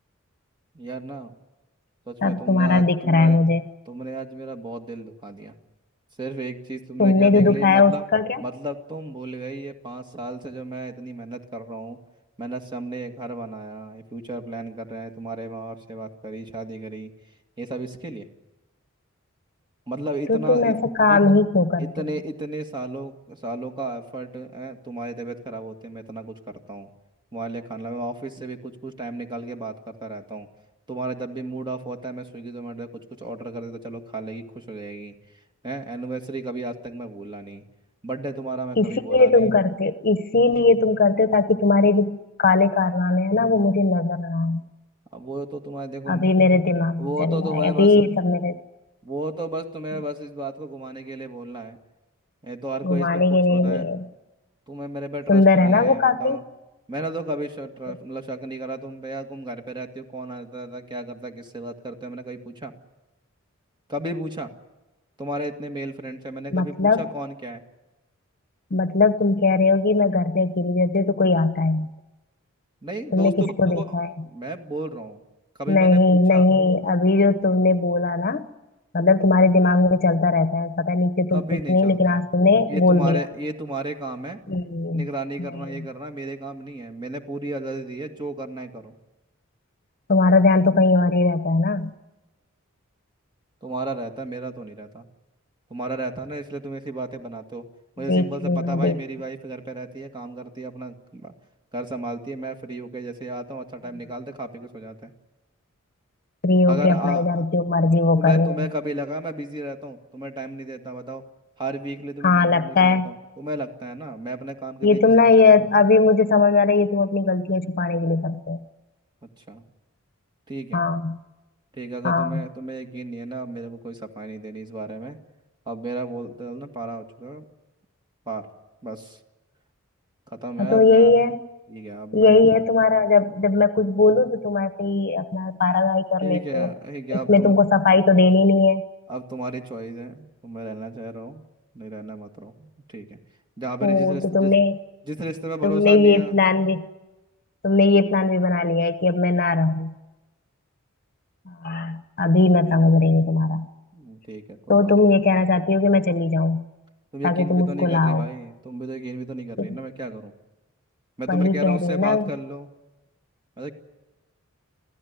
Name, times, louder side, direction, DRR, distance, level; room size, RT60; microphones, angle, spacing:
voice 1, 0.7-1.3 2.1-3.4 3.9-5.5 6.2-8.0 8.4-12.0 12.4-17.1 17.6-18.3 19.9-20.8 21.1-21.4 21.8-26.9 27.3-30.5 30.9-35.1 35.6-37.6 38.0-39.5 45.1-46.3 47.0-48.1 49.0-51.8 52.4-53.9 54.7-56.4 56.9-62.7 63.9-64.5 65.2-67.6 72.8-73.3 73.7-73.8 74.3-75.2 75.6-76.5 81.3-82.2 82.7-84.4 84.9-88.9 93.6-95.0 95.7-97.6 98.0-101.3 101.7-105.1 106.7-107.5 108.1-111.2 111.6-115.2 115.5-115.6 119.5-119.6 120.5-120.8 121.7-125.2 125.7-127.4 128.3-128.5 128.8-129.2 130.3-131.2 131.7-132.4 132.9-133.1 136.2-137.6 139.1-141.4 141.7-143.2 143.6-144.5 145.1-146.4 152.7-152.9 153.9-155.4 157.1-160.3 161.2-162.7 163.6-163.7, right 2 dB, 20° right, 5 dB, 2.0 m, -33 dB
voice 2, 2.2-3.6 7.0-8.4 20.3-21.9 38.8-44.6 46.1-48.6 52.8-54.1 55.3-56.4 66.5-67.1 68.7-71.9 73.1-73.3 73.6-74.1 75.7-78.5 78.9-81.4 81.7-83.2 84.5-85.1 85.4-85.9 90.1-91.9 98.1-99.0 106.4-108.7 112.2-113.1 114.8-118.6 120.7-121.2 122.0-122.4 130.6-131.4 132.1-136.7 137.1-138.8 143.8-144.8 145.6-146.8 147.6-149.9 151.5-153.7 154.7-156.6 157.2-158.3 159.6-159.7 161.3-162.2, left 3 dB, 45° left, 11 dB, 1.0 m, -19 dB
26.0 x 16.0 x 9.7 m, 1.1 s
head